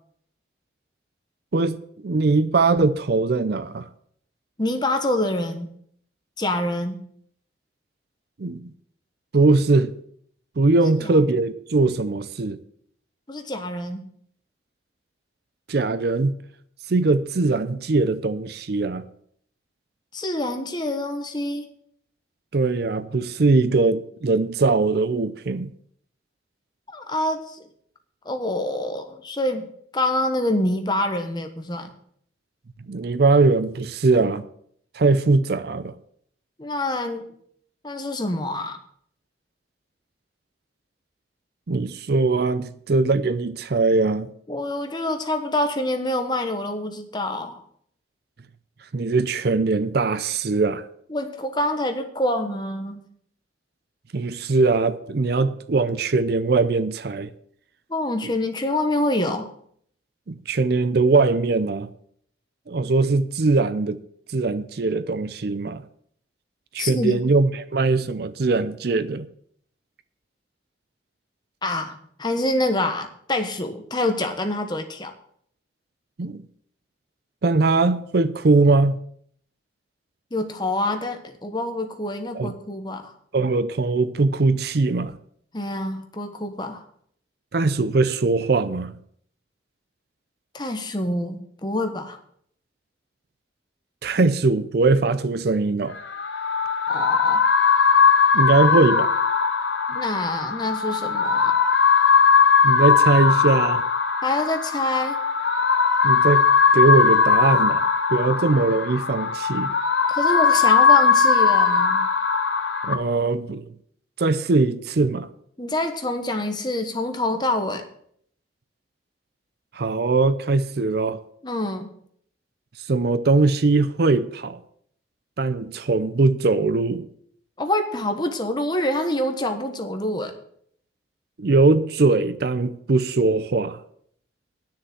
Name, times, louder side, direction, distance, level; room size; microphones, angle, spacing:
voice 1, 1.5-3.8 8.4-8.6 9.3-9.9 10.6-12.6 15.7-16.4 16.9-19.1 22.5-25.7 32.9-34.5 34.9-35.9 41.7-44.3 48.9-50.8 54.1-57.3 60.3-61.9 62.7-64.0 64.3-65.8 66.7-69.3 76.2-76.4 77.4-79.0 82.3-82.5 83.3-85.1 87.5-89.0 94.0-96.0 98.3-99.1 102.6-103.8 106.0-106.4 106.7-107.9 108.1-109.7 112.8-113.6 114.2-115.3 119.7-121.2 122.9-124.6 125.4-127.1 131.4-133.8, right 3 dB, 55° right, 0.5 m, -21 dB
voice 2, 4.6-5.7 6.4-7.0 10.8-11.3 13.3-14.1 20.1-21.7 26.9-27.6 28.2-31.9 36.6-37.3 37.8-38.8 44.5-47.6 51.1-53.0 57.9-59.5 66.8-67.2 71.6-75.1 80.3-83.1 85.5-86.8 90.5-92.2 96.9-97.4 99.9-101.5 104.2-105.2 110.1-112.0 115.6-117.8 121.4-121.9 127.6-130.3, left 1 dB, 25° left, 1.2 m, -26 dB
sound 1, 95.9-112.9, left 5 dB, 75° left, 1.1 m, -19 dB
10.0 x 6.5 x 7.7 m
head